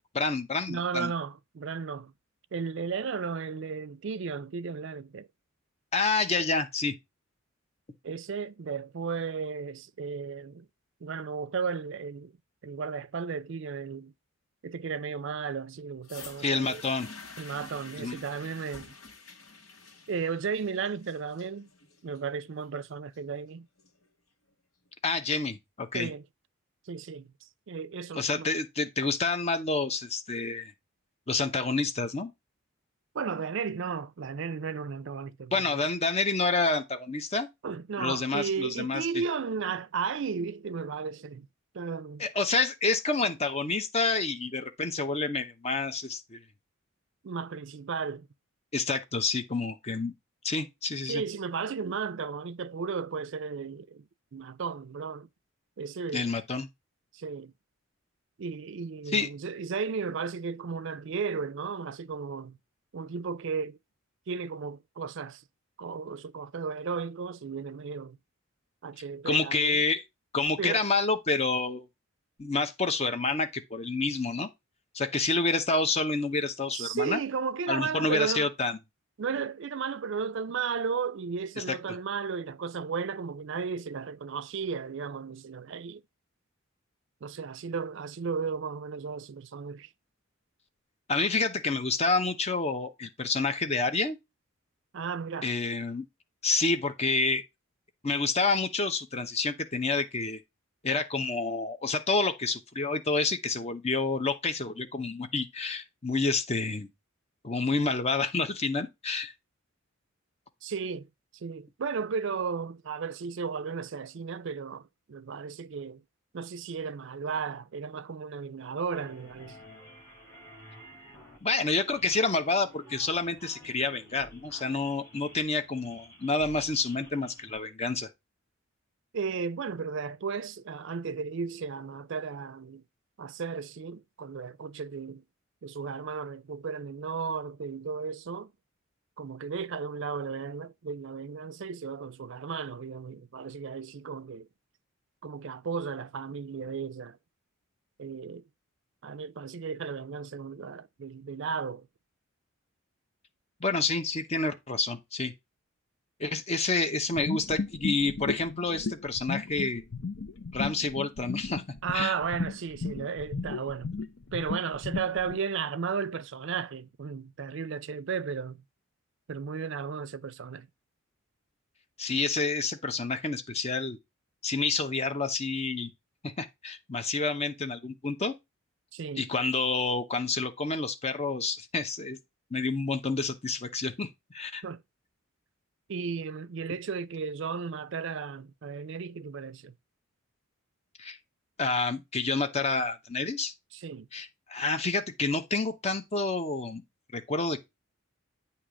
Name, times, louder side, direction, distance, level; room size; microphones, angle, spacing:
voice 1, 0.1-1.1 5.9-7.0 16.4-17.1 18.0-18.2 25.0-26.1 28.1-30.7 31.3-32.3 35.5-37.5 38.0-39.0 42.2-46.4 48.7-50.1 50.4-51.2 56.1-56.7 59.1-59.3 69.3-70.0 70.3-71.8 72.4-74.5 74.9-77.2 77.7-78.8 81.7-81.8 91.1-94.2 95.4-96.0 96.4-97.4 98.0-100.4 100.8-106.9 107.4-109.3 121.4-128.1 153.6-155.3 156.2-159.8 160.5-161.6 161.9-162.1 172.0-174.0 174.4-175.9 176.2-178.3 179.2-182.2 182.5-184.6 191.0-191.2 191.6-193.5 194.1-196.8 197.1-197.6, left 3 dB, 30° left, 0.8 m, -28 dB
voice 2, 0.7-2.1 2.5-5.3 8.0-10.7 11.0-12.3 12.6-14.1 14.6-16.8 17.4-18.9 20.1-21.7 22.0-23.7 25.9-26.2 26.9-28.5 33.1-35.9 37.6-41.5 41.7-42.2 47.2-48.3 51.0-54.1 54.3-55.3 55.8-56.3 57.1-57.5 58.4-62.6 62.9-63.8 64.3-65.4 65.8-68.2 68.8-69.8 70.6-70.8 76.7-78.5 79.2-86.0 87.2-89.9 94.9-95.5 110.6-116.0 116.3-119.6 129.1-132.8 133.2-135.2 135.6-138.5 139.2-144.5 145.2-147.2 148.0-148.4 149.0-151.9 161.8-163.9 164.3-168.6 169.3-170.7 178.9-179.3 184.6-184.8 185.9-189.7 193.7-194.1, right 5 dB, 60° right, 0.4 m, -34 dB
sound 1, 16.0-24.0 24.9-25.0, left 4 dB, 85° left, 1.6 m, -49 dB
sound 2, 118.9-127.6, equal, 15° left, 6.0 m, -52 dB
sound 3, 157.1-165.4, left 4 dB, 65° left, 0.6 m, -35 dB
8.6 x 2.9 x 6.2 m
head